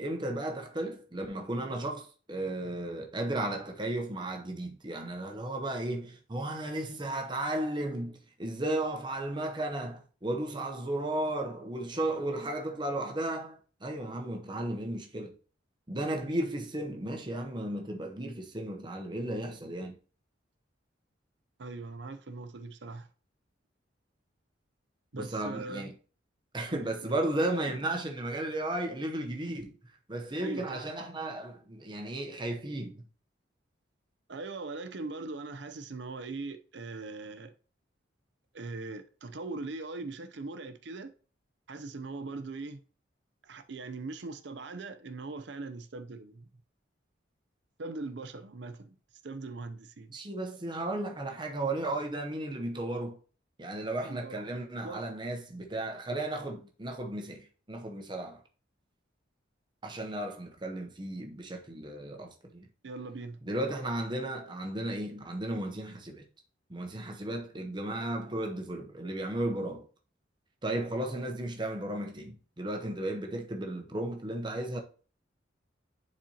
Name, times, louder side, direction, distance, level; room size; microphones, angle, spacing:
voice 1, 0.0-15.3 15.9-20.0 25.1-25.9 26.5-29.7 30.1-33.0 50.1-53.2 53.6-58.4 59.8-62.7 63.4-66.3 66.7-69.8 70.6-74.8, right 1 dB, 25° right, 0.8 m, -34 dB
voice 2, 21.6-23.1 25.1-25.9 26.7-27.2 30.4-30.8 34.3-37.5 38.5-41.1 41.7-42.8 43.4-46.5 47.8-48.9 49.2-50.2 54.0-54.4 54.8-55.0 62.8-63.4, right 3 dB, 65° right, 0.6 m, -40 dB
10.0 x 4.2 x 2.9 m
head